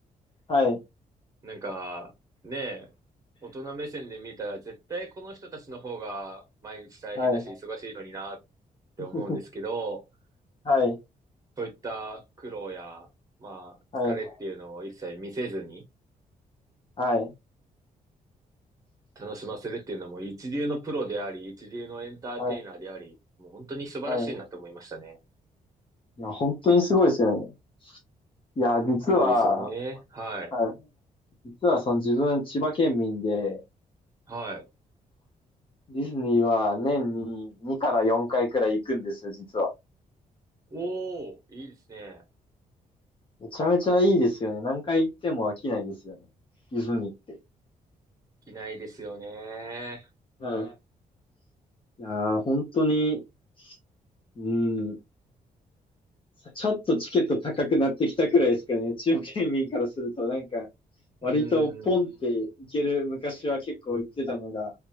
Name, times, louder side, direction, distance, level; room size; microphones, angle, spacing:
voice 1, 1.4-2.1 2.4-2.9 3.4-8.4 9.0-10.1 11.6-13.1 13.4-13.8 14.0-15.8 19.1-25.2 29.1-30.5 34.3-34.7 40.7-42.2 48.5-50.1 61.2-62.0, right 2 dB, 25° right, 1.5 m, -36 dB
voice 2, 10.6-11.0 13.9-14.2 17.0-17.3 22.4-22.6 24.1-24.3 26.2-27.5 28.6-29.7 30.5-30.7 31.6-33.6 35.9-39.7 43.5-46.1 46.7-47.4 50.4-50.7 52.0-53.2 54.4-55.0 56.5-60.7 61.2-64.7, left 2 dB, 40° left, 1.1 m, -25 dB
3.3 x 3.2 x 3.0 m
cardioid pair, 135°, 14 cm